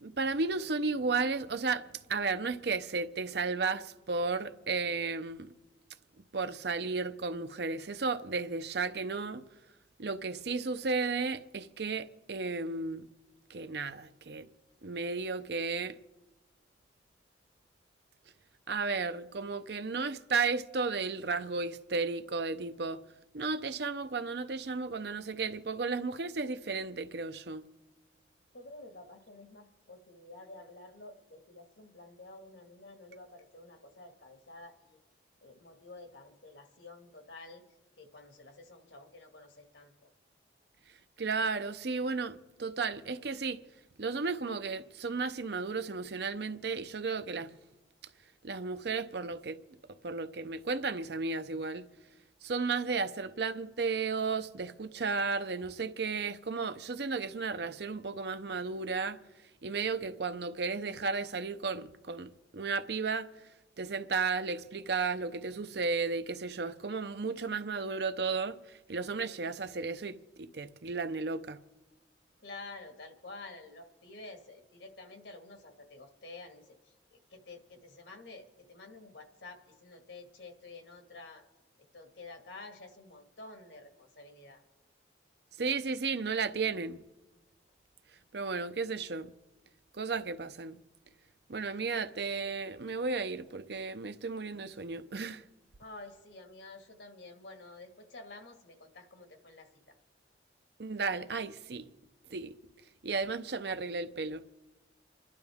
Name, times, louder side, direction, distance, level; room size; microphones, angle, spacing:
voice 1, 0.0-5.5 6.3-9.4 10.0-13.1 13.5-14.5 14.8-16.0 18.7-23.0 23.3-27.6 41.2-43.6 44.0-47.6 48.4-49.6 50.0-51.9 52.4-59.2 59.6-63.3 63.8-71.6 85.6-87.0 88.3-89.3 89.9-90.8 91.5-95.4 100.8-101.9 102.3-102.5 103.0-104.4, right 4 dB, 65° right, 0.7 m, -34 dB
voice 2, 28.5-35.0 35.4-37.6 38.0-40.1 72.4-76.8 77.1-81.4 81.9-84.6 95.8-99.7, left 2 dB, 75° left, 2.0 m, -50 dB
28.5 x 11.5 x 3.6 m
head